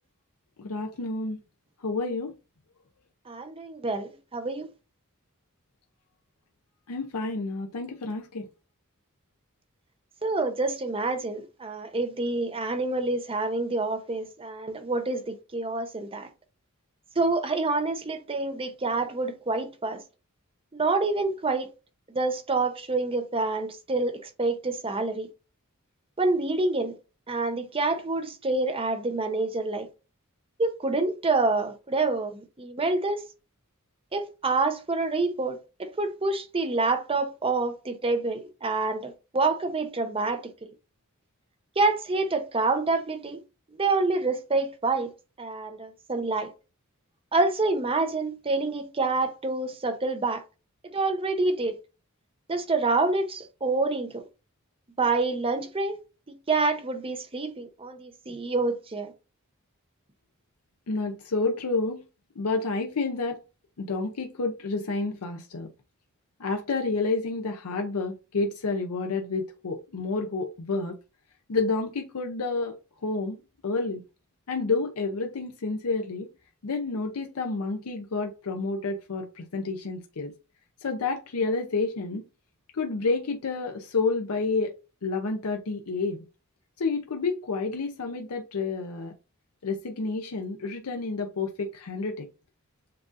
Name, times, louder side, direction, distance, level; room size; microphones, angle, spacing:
voice 1, 0.6-1.4 1.8-2.3 6.9-8.5 60.9-62.0 62.4-63.4 63.8-65.7 66.4-71.0 71.5-74.0 74.5-76.3 76.6-80.3 80.8-82.2 82.7-84.7 85.0-86.2 86.8-89.1 89.6-92.3, left 3 dB, 85° left, 0.6 m, -29 dB
voice 2, 3.3-4.7 10.2-16.3 17.2-20.0 20.7-21.7 22.1-25.3 26.2-26.9 27.3-29.9 30.6-33.2 34.1-40.7 41.8-43.4 43.7-45.1 45.4-46.5 47.3-50.4 50.9-51.8 52.5-54.2 55.0-56.0 56.5-59.1, right 3 dB, 25° right, 0.7 m, -27 dB
7.5 x 2.5 x 2.5 m
head